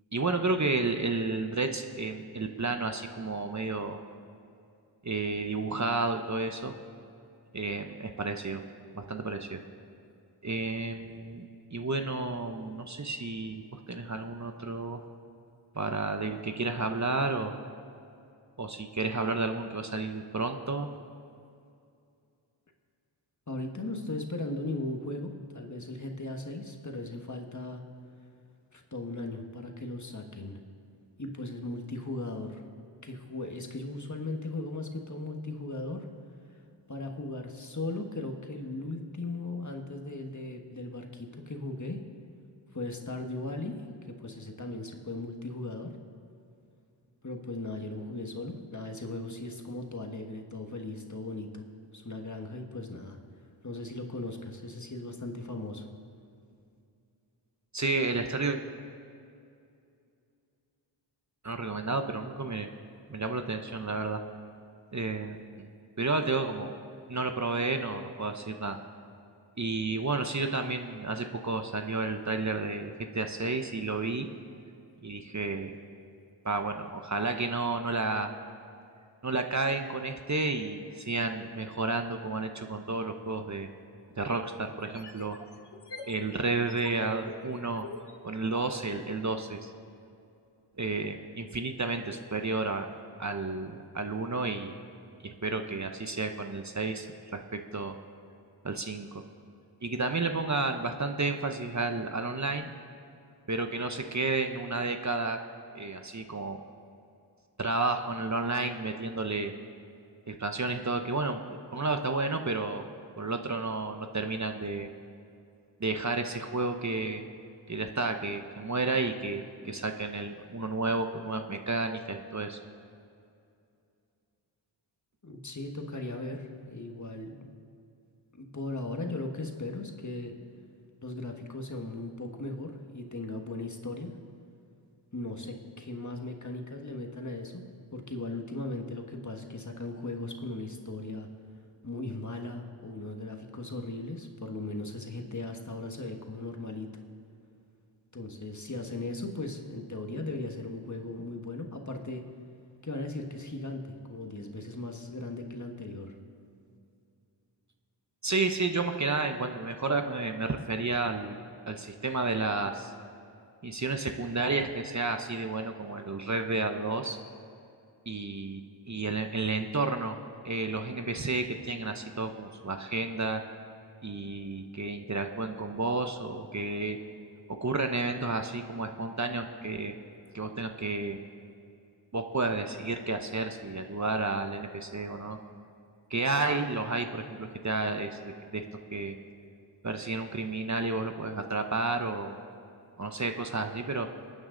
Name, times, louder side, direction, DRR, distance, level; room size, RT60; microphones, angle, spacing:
voice 1, 0.1-4.0 5.0-6.7 7.5-8.6 8.9-9.6 10.4-15.0 15.7-17.6 18.6-20.9 57.7-58.6 61.4-62.7 63.1-64.2 64.9-65.7 66.0-66.7 67.1-68.8 69.6-74.3 75.0-75.7 76.4-78.3 79.2-83.7 84.2-85.4 86.0-87.9 88.2-89.7 90.8-92.9 93.2-94.7 95.2-97.1 97.3-98.0 98.6-99.2 99.8-102.7 103.5-105.4 105.7-106.6 107.6-109.5 110.3-112.9 113.2-114.9 115.8-117.2 117.7-122.6 158.2-161.4 161.7-162.9 163.6-167.2 168.1-168.6 168.9-170.2 170.4-173.4 174.0-177.0 177.5-179.9 180.3-181.2 182.1-185.4 186.1-188.6 188.9-189.2 189.8-192.4 193.0-194.1, right 3 dB, 40° right, 6 dB, 0.9 m, -31 dB
voice 2, 23.5-27.8 28.7-30.6 31.2-32.6 33.0-36.1 36.5-36.6 36.9-42.0 42.7-43.8 44.1-46.0 47.2-51.6 51.9-53.2 53.6-55.9 125.2-127.5 128.4-130.3 131.0-134.1 135.1-141.3 141.8-147.0 148.1-152.2 152.8-156.1, left 2 dB, 40° left, 3 dB, 1.5 m, -38 dB
sound 1, 83.3-83.4 84.7-88.7, left 3 dB, 60° left, 1.3 m, -45 dB
26.5 x 9.1 x 3.9 m, 2.4 s
wide cardioid pair, 55°, 46 cm